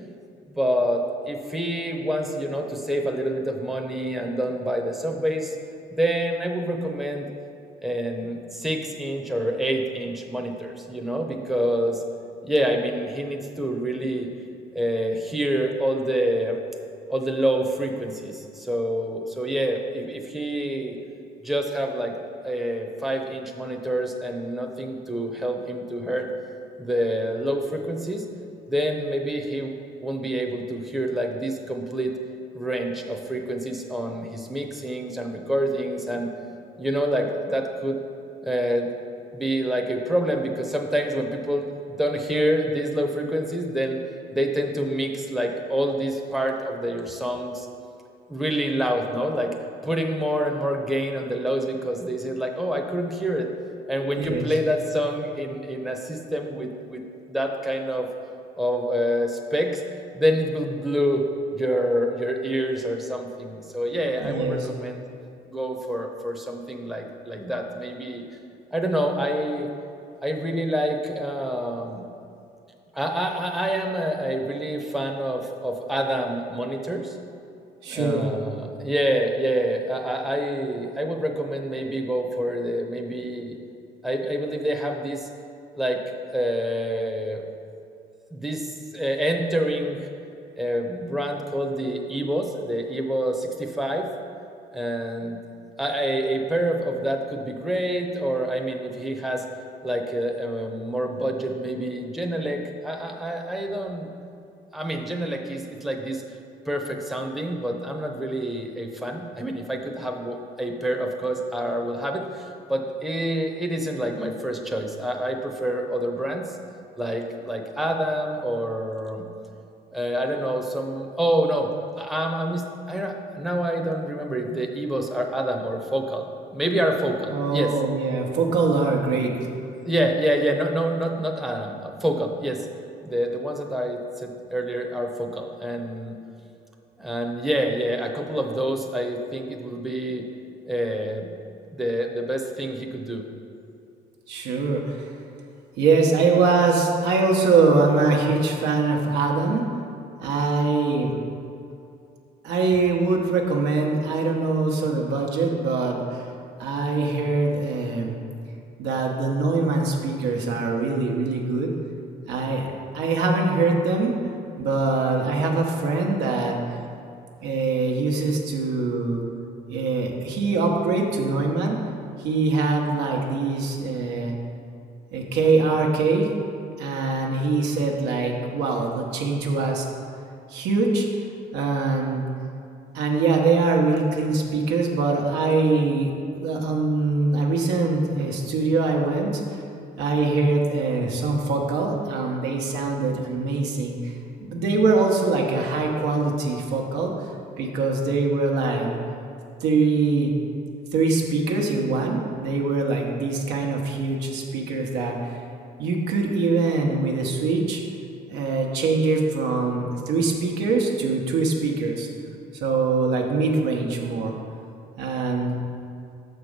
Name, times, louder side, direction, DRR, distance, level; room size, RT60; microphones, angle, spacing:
voice 1, 0.5-5.5 6.0-7.3 7.8-12.0 12.4-14.3 14.7-16.6 17.1-21.0 21.4-22.2 22.4-26.3 26.8-28.3 28.7-29.7 30.0-32.2 32.5-36.3 36.8-38.0 38.4-38.9 39.3-44.0 44.3-47.7 48.3-49.5 49.8-53.5 53.9-57.0 57.3-58.1 58.6-59.8 60.1-65.0 65.5-68.2 68.7-69.7 70.2-72.1 72.9-77.2 77.9-83.5 84.0-85.3 85.7-86.0 86.3-87.4 88.3-90.0 90.6-94.1 94.7-95.4 95.8-99.4 99.8-104.1 104.7-106.2 106.6-116.6 117.0-119.3 119.9-121.7 122.0-126.3 126.5-127.7 129.9-132.7 133.0-136.2 137.0-140.2 140.6-141.3 141.7-143.2, right 1 dB, ahead, 1 dB, 0.7 m, -27 dB
voice 2, 54.2-54.5 64.2-64.7 77.8-78.2 127.3-129.3 144.3-145.1 145.8-149.6 150.2-151.1 152.4-156.3 156.6-158.2 158.8-161.7 162.3-162.7 162.9-164.1 164.6-166.8 167.4-169.3 169.7-171.8 172.2-174.3 175.1-176.3 176.8-179.9 180.5-181.1 181.5-182.2 182.9-186.1 186.4-189.6 190.0-194.1 194.4-197.3 197.6-198.9 199.6-200.3 200.9-205.4 205.8-207.8 208.3-212.1 212.6-214.3 215.0-215.6, right 3 dB, 90° right, 0 dB, 1.0 m, -23 dB
6.1 x 4.5 x 6.6 m, 2.6 s
cardioid pair, 110°, 17 cm